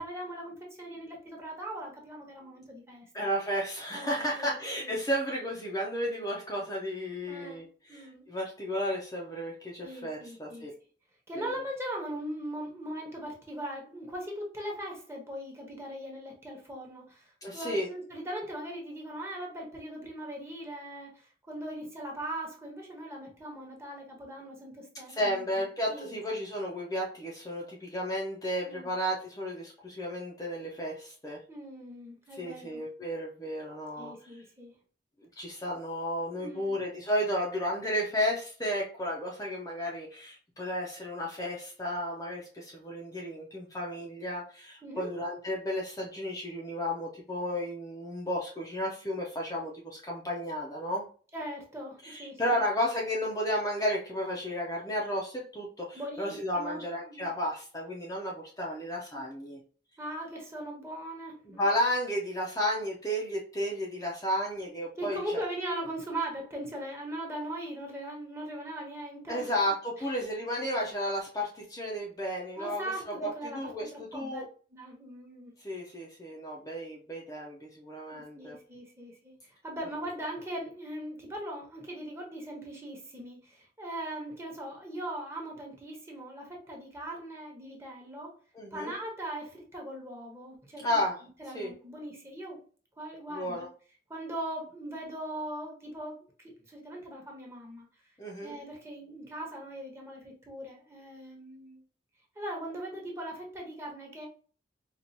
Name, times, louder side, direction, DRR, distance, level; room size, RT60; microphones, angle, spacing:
voice 1, 0.0-3.1 3.9-5.0 7.3-8.3 9.8-10.7 11.3-26.2 28.7-28.9 31.5-32.8 34.0-34.8 36.4-36.8 44.8-45.1 51.3-52.6 55.9-57.3 59.1-59.2 60.0-61.7 65.0-69.6 72.6-74.4 74.7-75.5 78.1-88.3 88.7-91.0 91.4-92.6 93.0-93.7 94.1-96.2 96.7-97.9 98.4-101.8 102.4-104.3, right 1 dB, 15° right, -1 dB, 1.0 m, -40 dB
voice 2, 3.1-10.7 11.3-11.5 17.4-17.9 25.1-31.4 32.4-34.4 35.4-51.0 52.0-59.6 61.5-65.2 69.3-72.8 73.2-74.4 75.6-78.6 88.5-88.9 90.8-91.2 91.5-91.7 93.3-93.7 98.2-98.5, equal, 20° left, -3 dB, 0.6 m, -33 dB
4.4 x 2.4 x 2.7 m, 0.41 s
head